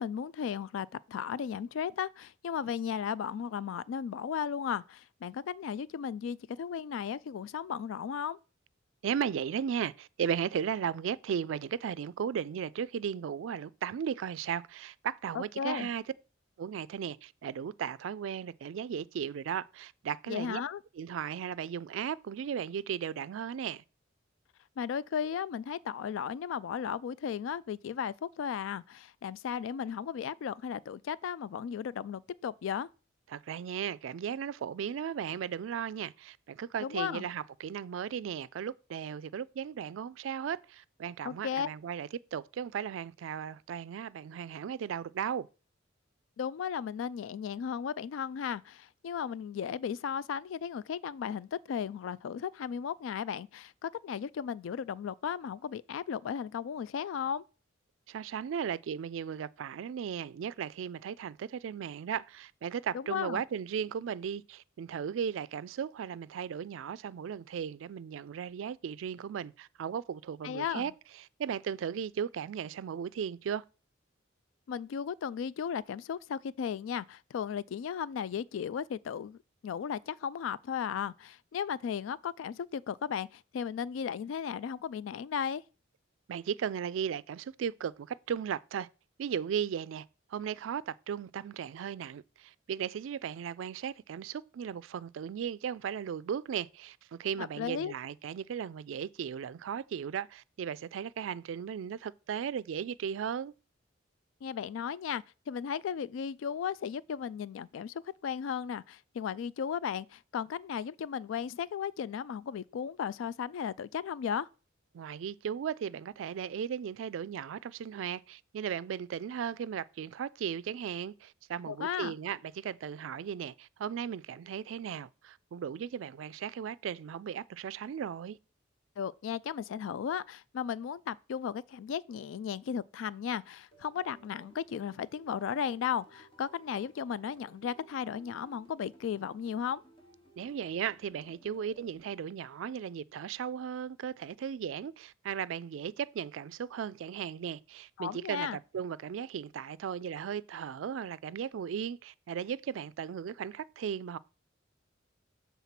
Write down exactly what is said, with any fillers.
Mình muốn thiền hoặc là tập thở để giảm stress á, nhưng mà về nhà lại bận hoặc là mệt nên mình bỏ qua luôn à. Bạn có cách nào giúp cho mình duy trì cái thói quen này á khi cuộc sống bận rộn không? Nếu mà vậy đó nha, thì bạn hãy thử là lồng ghép thiền vào những cái thời điểm cố định như là trước khi đi ngủ hoặc là lúc tắm đi coi sao. Bắt đầu với chỉ có OK. hai tới mỗi ngày thôi nè, là đủ tạo thói quen rồi cảm giác dễ chịu rồi đó. Đặt cái Vậy lời nhắc hả? điện thoại hay là bạn dùng app cũng giúp cho bạn duy trì đều đặn hơn á nè. Mà đôi khi á, mình thấy tội lỗi nếu mà bỏ lỡ buổi thiền á, vì chỉ vài phút thôi à. Làm sao để mình không có bị áp lực hay là tự trách á, mà vẫn giữ được động lực tiếp tục vậy? Thật ra nha, cảm giác đó nó phổ biến lắm á bạn, bạn đừng lo nha. Bạn cứ coi Đúng thiền á. như là học một kỹ năng mới đi nè, có lúc đều thì có lúc gián đoạn cũng không sao hết. Quan trọng á là OK. bạn quay lại tiếp tục chứ không phải là hoàn thà toàn á bạn hoàn hảo ngay từ đầu được đâu. Đúng á là mình nên nhẹ nhàng hơn với bản thân ha. Nhưng mà mình dễ bị so sánh khi thấy người khác đăng bài thành tích thiền hoặc là thử thách hai mươi mốt ngày á bạn. Có cách nào giúp cho mình giữ được động lực á, mà không có bị áp lực bởi thành công của người khác không? So sánh á, là chuyện mà nhiều người gặp phải đó nè, nhất là khi mà thấy thành tích ở trên mạng đó. Bạn cứ tập Đúng trung á. vào quá trình riêng của mình đi, mình thử ghi lại cảm xúc hoặc là mình thay đổi nhỏ sau mỗi lần thiền để mình nhận ra giá trị riêng của mình, không có phụ thuộc vào Hay người á. khác. Các bạn từng thử ghi chú cảm nhận sau mỗi buổi thiền chưa? Mình chưa có từng ghi chú lại cảm xúc sau khi thiền nha. Thường là chỉ nhớ hôm nào dễ chịu á thì tự nhủ là chắc không hợp thôi à. Nếu mà thiền á có cảm xúc tiêu cực các bạn, thì mình nên ghi lại như thế nào để không có bị nản đây? Bạn chỉ cần là ghi lại cảm xúc tiêu cực một cách trung lập thôi. Ví dụ ghi vậy nè, hôm nay khó tập trung, tâm trạng hơi nặng. Việc này sẽ giúp cho bạn là quan sát được cảm xúc như là một phần tự nhiên chứ không phải là lùi bước nè. Còn khi mà Hợp bạn nhìn lý. lại cả những cái lần mà dễ chịu lẫn khó chịu đó, thì bạn sẽ thấy là cái hành trình của mình nó thực tế rồi dễ duy trì hơn. Nghe bạn nói nha, thì mình thấy cái việc ghi chú á, sẽ giúp cho mình nhìn nhận cảm xúc khách quan hơn nè. Thì ngoài ghi chú á bạn, còn cách nào giúp cho mình quan sát cái quá trình đó mà không có bị cuốn vào so sánh hay là tự trách không vậy? Ngoài ghi chú á, thì bạn có thể để ý đến những thay đổi nhỏ trong sinh hoạt, như là bạn bình tĩnh hơn khi mà gặp chuyện khó chịu chẳng hạn. Sau một Được buổi á. thiền á, bạn chỉ cần tự hỏi gì nè, hôm nay mình cảm thấy thế nào, cũng đủ giúp cho bạn quan sát cái quá trình mà không bị áp lực so sánh rồi. Được nha, chắc mình sẽ thử á. Mà mình muốn tập trung vào cái cảm giác nhẹ nhàng khi thực hành nha. Không có đặt nặng cái chuyện là phải tiến bộ rõ ràng đâu. Có cách nào giúp cho mình nó nhận ra cái thay đổi nhỏ mà không có bị kỳ vọng nhiều không? Nếu vậy á, thì bạn hãy chú ý đến những thay đổi nhỏ như là nhịp thở sâu hơn, cơ thể thư giãn, hoặc là bạn dễ chấp nhận cảm xúc hơn chẳng hạn nè. Mình Ổn chỉ cần là nha. tập trung vào cảm giác hiện tại thôi, như là hơi thở hoặc là cảm giác ngồi yên, là đã giúp cho bạn tận hưởng cái khoảnh khắc thiền mà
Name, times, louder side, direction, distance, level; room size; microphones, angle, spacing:
voice 1, 0.0-8.4 15.3-15.9 20.3-20.8 24.8-32.9 36.8-37.3 41.2-41.7 46.4-57.4 62.9-63.4 70.4-70.9 74.7-85.6 97.4-97.9 104.4-114.5 121.7-122.1 129.0-139.8 148.0-148.6, left 7 dB, 80° left, 0.3 m, -35 dB
voice 2, 9.0-16.0 16.6-20.6 21.0-23.8 33.3-45.5 58.1-70.9 71.2-73.6 86.3-88.9 89.2-90.1 90.3-103.5 114.9-128.4 140.4-154.2, right 8 dB, 75° right, 0.3 m, -36 dB
sound 1, 133.7-142.6, right 3 dB, 30° left, 1.1 m, -60 dB
7.2 x 3.5 x 5.8 m
head